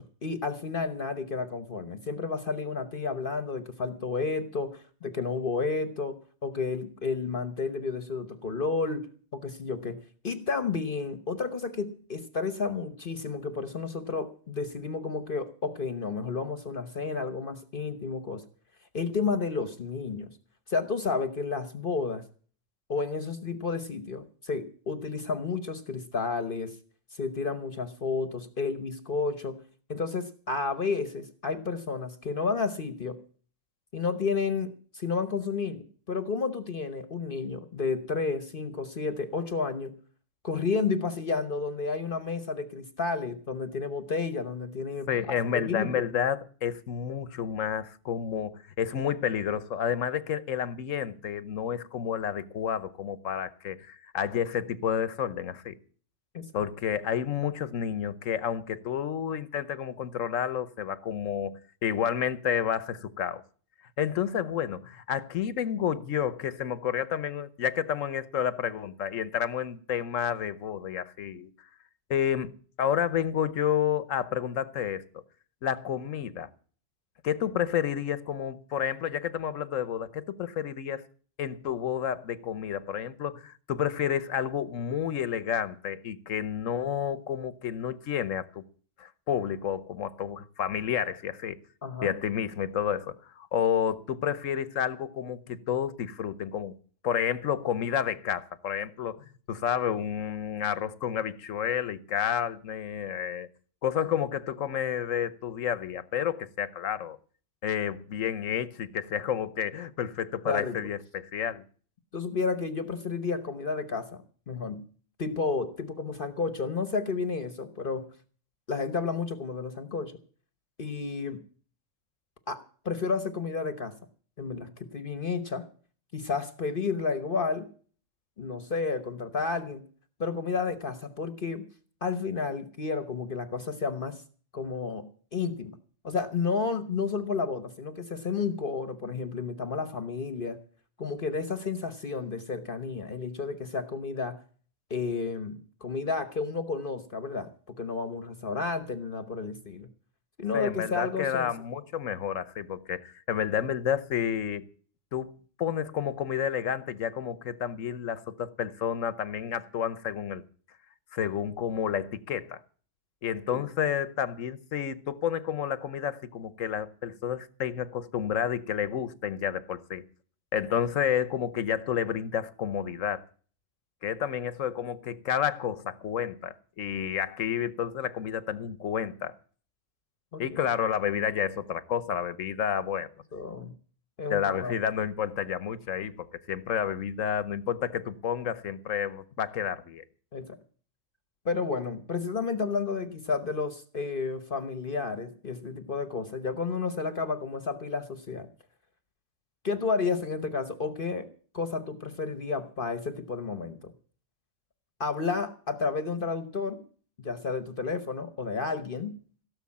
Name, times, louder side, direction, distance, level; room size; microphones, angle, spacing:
voice 1, 0.0-9.1 9.3-18.4 18.9-20.3 20.7-22.2 22.9-26.7 27.1-29.6 29.9-33.2 33.9-40.0 40.4-46.1 56.3-56.5 91.8-92.1 110.4-110.8 112.1-114.9 115.2-118.1 118.7-120.1 120.8-121.4 122.5-123.9 124.4-125.6 126.1-127.7 128.4-129.8 130.2-131.6 132.0-134.2 134.5-135.8 136.0-140.6 141.0-144.4 144.9-149.9 150.4-151.5 163.5-163.6 180.3-180.6 183.3-183.7 184.2-184.7 190.3-190.6 191.4-198.5 199.6-201.3 201.5-203.9 205.0-206.8 207.2-209.2, left 4 dB, 45° left, 1.1 m, -31 dB
voice 2, 45.1-55.8 56.5-63.4 64.0-71.5 72.1-75.2 75.6-76.5 77.2-81.0 81.4-88.6 89.0-91.6 92.0-96.8 97.0-103.5 103.8-107.2 107.6-111.6 150.5-154.7 155.1-160.4 161.1-162.6 163.2-170.0 170.5-173.2 174.0-179.3 180.4-183.1 184.3-190.0, left 9 dB, 90° left, 1.2 m, -30 dB
17.0 x 6.6 x 8.5 m
omnidirectional pair, 1.3 m